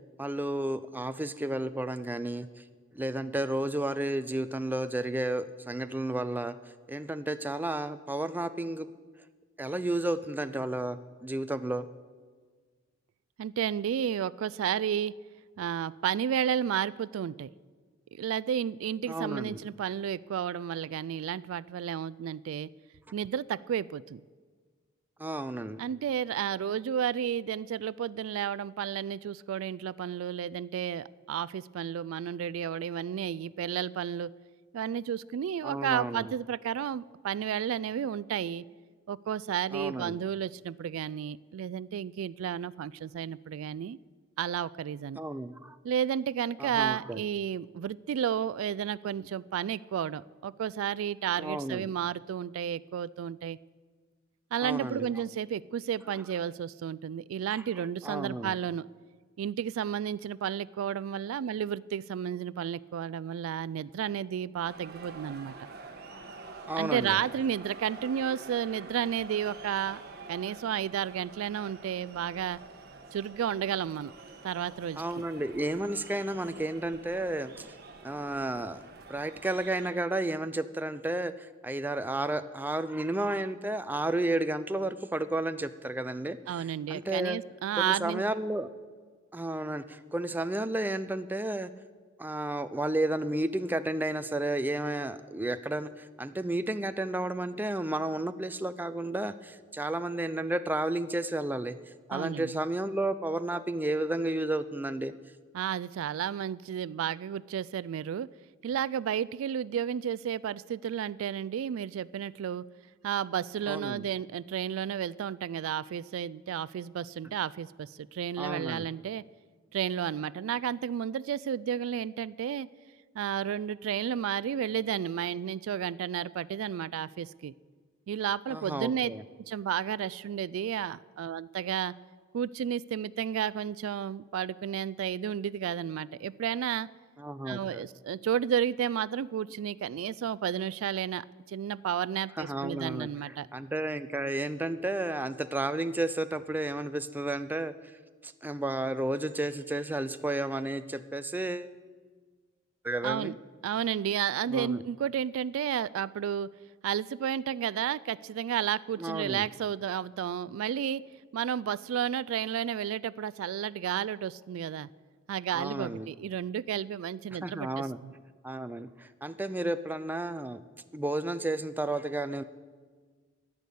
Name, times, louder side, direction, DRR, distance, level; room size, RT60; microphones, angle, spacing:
voice 1, 0.2-2.6 2.9-6.6 6.9-8.9 9.6-11.9 19.1-19.6 25.2-25.8 35.6-36.3 39.7-40.2 45.2-45.8 46.6-47.2 51.4-51.9 54.6-55.1 57.5-57.6 58.0-58.5 66.7-67.2 75.0-77.7 78.0-78.8 79.1-87.4 87.7-88.7 89.3-91.7 92.2-101.8 102.1-105.1 113.7-114.0 118.4-118.9 128.5-129.2 137.2-137.8 142.4-147.7 148.2-151.7 152.8-153.3 154.5-154.8 159.0-159.4 165.5-166.1 167.4-168.0 168.4-170.6 170.9-172.4, right 1 dB, 10° right, 11 dB, 0.4 m, -32 dB
voice 2, 13.4-15.2 15.6-17.5 18.1-22.7 23.1-24.2 25.8-34.3 34.7-38.6 39.1-44.0 44.4-45.2 45.8-53.6 54.5-58.9 59.4-65.5 66.8-70.0 70.3-72.6 73.1-74.1 74.4-75.0 86.5-88.2 102.1-102.5 105.5-108.3 108.6-112.7 113.0-119.2 119.7-122.7 123.1-127.5 128.1-129.1 129.5-131.9 132.3-136.9 137.5-143.5 153.0-153.3 153.6-156.5 156.8-161.0 161.3-164.9 165.3-168.1, right 9 dB, 90° right, 21 dB, 0.3 m, -32 dB
sound 1, 64.6-79.9, right 3 dB, 50° right, 1.3 m, -48 dB
11.0 x 10.5 x 8.4 m, 1.5 s
head